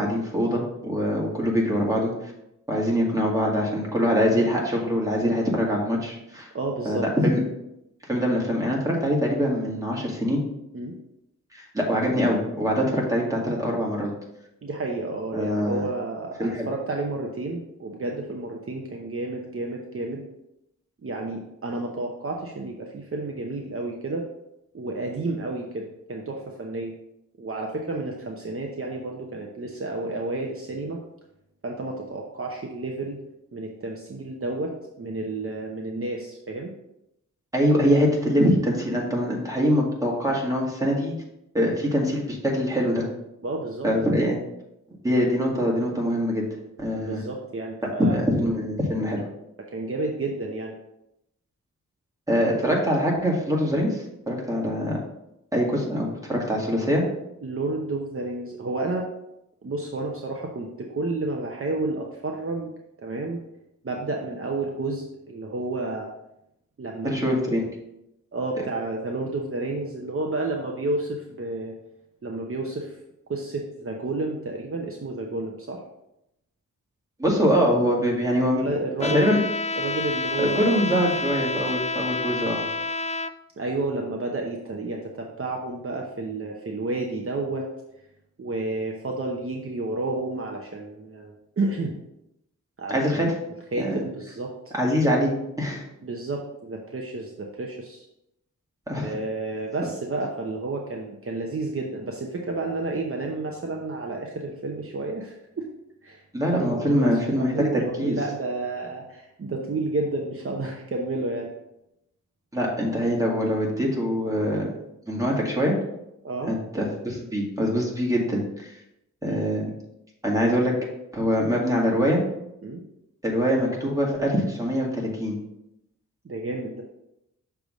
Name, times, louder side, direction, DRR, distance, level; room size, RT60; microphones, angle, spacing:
voice 1, 0.0-2.1 2.7-6.5 6.8-7.4 8.1-10.4 11.5-14.1 15.3-15.8 16.4-16.7 37.5-41.1 41.5-43.0 43.8-44.4 45.0-46.4 46.8-47.2 48.0-49.2 52.3-55.0 55.5-57.0 67.0-67.6 77.2-78.7 79.0-79.4 80.4-82.6 92.9-93.3 93.8-94.0 94.7-95.8 98.9-99.1 106.3-108.2 112.5-114.7 115.1-115.7 116.5-118.7 119.2-119.7 120.2-120.7 121.1-122.2 123.2-125.4, equal, 10° right, -3 dB, 2.1 m, -23 dB
voice 2, 6.5-7.1 10.7-11.0 14.6-20.2 21.0-24.3 24.7-26.9 27.4-31.0 31.6-33.2 33.5-36.7 43.4-43.9 47.1-48.1 49.7-50.7 57.4-59.1 59.6-62.7 63.0-63.4 63.8-66.1 66.8-67.4 68.3-71.7 72.2-73.0 73.3-75.8 78.4-79.3 79.8-80.8 83.6-87.7 88.4-91.9 92.8-93.3 93.7-94.5 96.0-98.0 99.0-105.7 106.0-106.2 106.5-111.5 116.2-116.5 119.2-119.5 122.6-122.8 126.2-126.8, right 2 dB, 45° right, 0 dB, 0.9 m, -31 dB
Trumpet, 79.0-83.3, left 3 dB, 25° left, 0.3 m, -29 dB
6.6 x 3.5 x 6.2 m, 0.85 s
wide cardioid pair, 80°, 31 cm